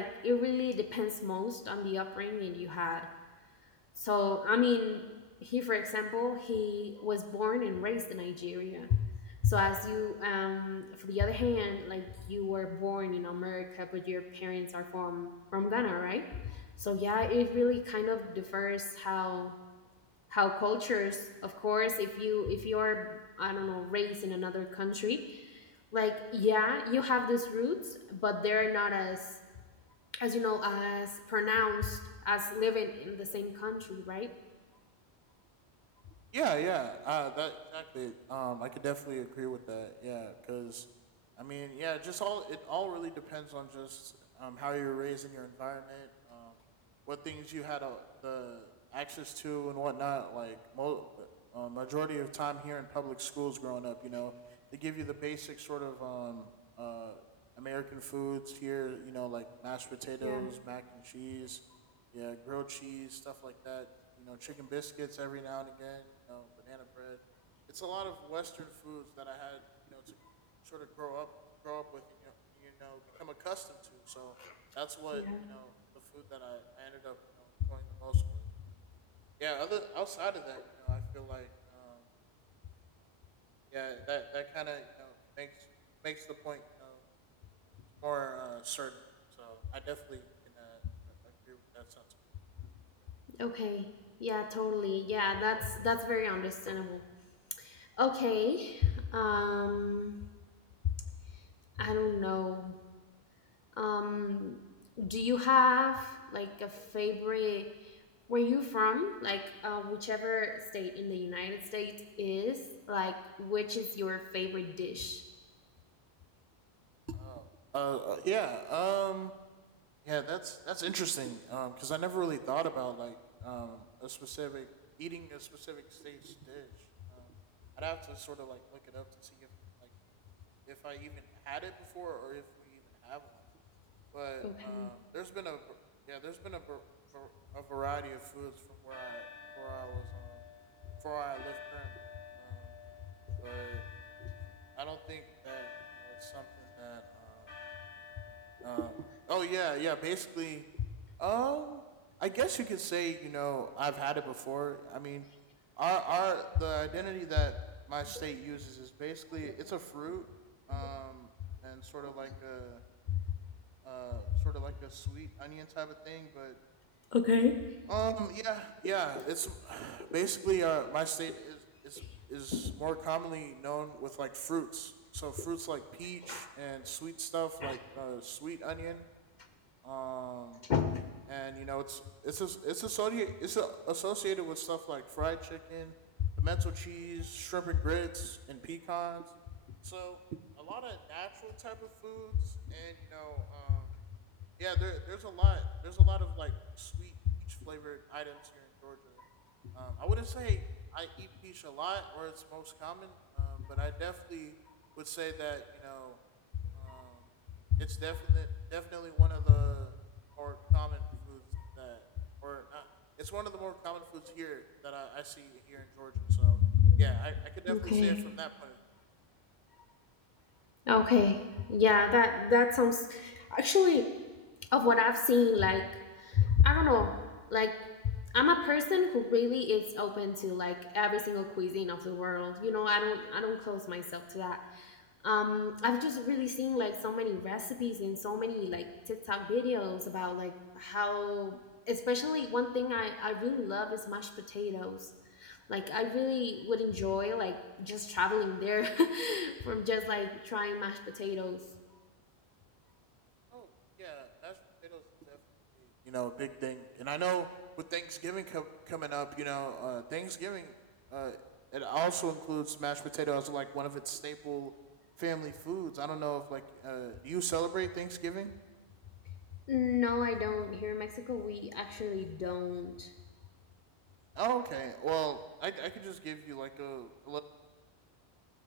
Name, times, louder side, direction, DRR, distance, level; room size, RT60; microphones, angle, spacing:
voice 1, 0.0-3.1 4.0-5.1 5.4-19.5 20.3-29.2 30.1-32.0 32.2-34.3 60.2-60.5 74.4-74.5 75.1-75.4 80.9-81.0 93.4-93.9 94.2-97.0 97.6-100.2 101.8-102.7 103.8-104.6 105.0-108.0 108.3-111.9 112.2-112.6 112.9-115.2 134.4-134.9 144.2-144.3 159.4-159.5 160.7-160.9 162.0-162.1 163.1-163.2 164.4-164.5 167.1-167.6 170.0-170.1 172.0-172.2 172.5-172.7 176.2-176.5 177.6-177.8 180.7-181.1 186.2-186.5 192.3-192.4 193.7-193.8 196.0-196.1 203.6-203.7 206.9-207.0 207.7-207.9 209.5-209.6 216.3-217.2 217.7-218.2 220.9-221.4 221.7-224.1 224.7-225.9 226.2-227.1 227.5-227.8 228.0-241.6 241.9-245.1 245.4-251.6 269.7-273.1, left 6 dB, 55° left, 8 dB, 0.6 m, -31 dB
voice 2, 36.3-40.9 41.4-46.5 47.1-54.3 54.7-56.5 56.8-57.2 57.6-61.6 62.1-63.9 64.2-67.2 67.7-69.6 69.9-70.1 70.7-71.3 71.6-74.3 74.7-75.7 76.1-78.4 79.4-82.0 83.7-85.5 86.0-87.0 88.0-89.0 89.4-90.2 90.6-90.8 91.5-91.8 117.1-119.3 120.0-123.2 123.4-124.7 125.0-126.7 127.1-127.3 127.8-129.0 130.7-133.4 134.1-135.6 136.1-136.8 137.1-138.5 138.8-139.3 139.6-140.4 141.0-141.9 142.4-142.7 143.4-143.8 144.8-145.7 146.0-147.5 148.6-150.7 151.2-151.8 152.2-155.2 155.8-157.5 157.9-160.3 160.7-161.3 161.6-162.8 163.8-166.6 167.9-179.1 179.8-180.6 181.3-185.9 186.4-189.3 189.8-193.9 194.6-196.5 196.8-197.1 197.5-199.2 199.7-200.6 200.9-204.5 205.0-206.2 206.8-207.2 207.8-209.9 210.4-211.4 211.8-212.0 212.4-212.9 213.2-216.6 217.0-218.8 253.5-253.7 254.0-254.6 254.8-255.4 255.8-257.5 257.9-260.7 261.1-261.4 261.7-264.7 265.2-268.5 274.4-277.4, right 9 dB, 75° right, 12 dB, 0.8 m, -39 dB
sound 1, 137.1-138.3 138.9-149.5, left 6 dB, 75° left, 2.3 m, -51 dB
14.5 x 12.5 x 3.7 m, 1.3 s
omnidirectional pair, 1.1 m